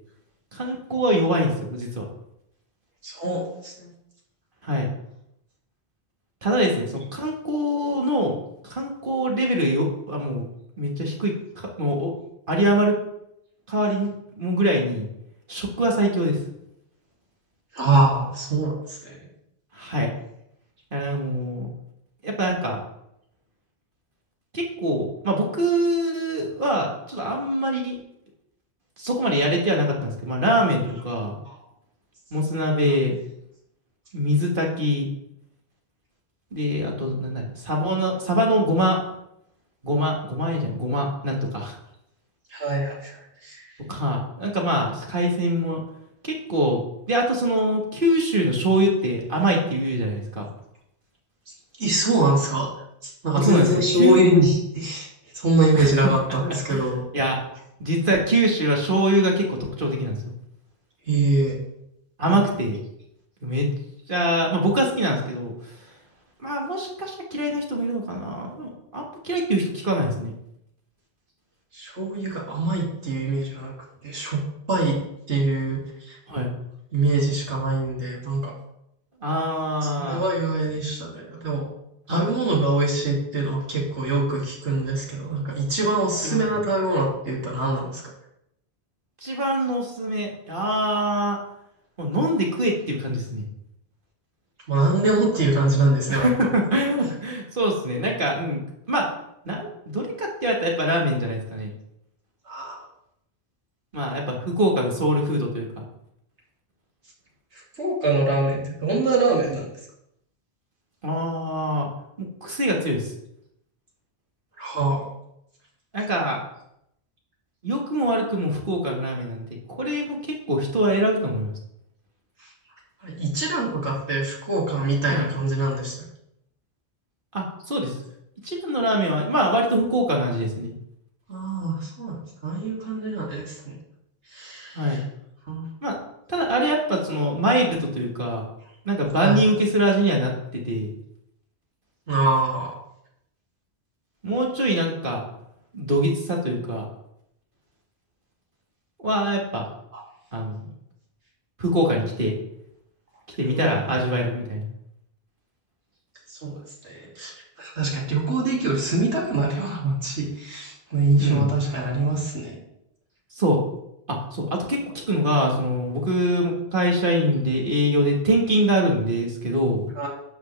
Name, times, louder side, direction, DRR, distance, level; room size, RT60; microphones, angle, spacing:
voice 1, 0.5-2.1 4.6-4.9 6.4-8.4 8.6-10.4 10.8-12.1 12.5-12.9 13.7-14.1 14.4-15.1 15.5-16.4 19.7-20.1 20.9-21.7 22.2-22.8 24.5-28.0 29.0-31.4 32.3-33.2 34.1-35.1 36.5-39.0 39.8-41.8 43.9-45.8 46.2-46.8 47.1-50.5 53.3-54.2 55.7-55.9 56.3-56.4 56.7-56.8 57.1-57.4 57.8-60.2 62.2-62.8 63.4-63.7 64.1-65.5 66.4-70.3 76.3-76.5 79.2-80.2 82.1-82.2 86.2-86.4 89.2-91.4 92.0-93.4 96.1-98.6 98.9-99.1 99.5-101.7 103.9-105.8 111.0-111.9 112.2-113.1 115.9-116.4 117.6-121.5 125.1-125.3 127.3-128.0 128.4-130.7 134.8-135.0 135.8-136.0 136.3-138.4 138.9-140.9 144.2-145.2 145.7-146.8 149.0-149.6 150.3-150.7 151.6-152.3 153.4-154.7 161.2-161.5 163.4-163.6 164.1-169.9, equal, 50° right, 0 dB, 1.9 m, -23 dB
voice 2, 3.0-3.9 17.7-19.2 31.5-31.6 42.5-43.7 51.8-52.7 53.2-55.1 55.3-57.0 61.1-61.6 62.3-62.4 71.7-73.7 74.0-75.0 75.3-76.2 76.9-78.5 80.0-81.7 82.1-88.0 94.7-96.3 102.5-102.9 107.8-109.7 114.6-115.1 123.0-126.0 131.3-133.8 134.3-135.0 135.5-135.7 139.2-139.4 142.1-142.7 149.9-150.0 153.5-153.9 156.3-156.6 156.8-157.3 157.6-162.5 170.0-170.1, right 2 dB, 80° right, -3 dB, 2.8 m, -24 dB
11.5 x 8.0 x 3.4 m, 0.79 s
omnidirectional pair, 1.1 m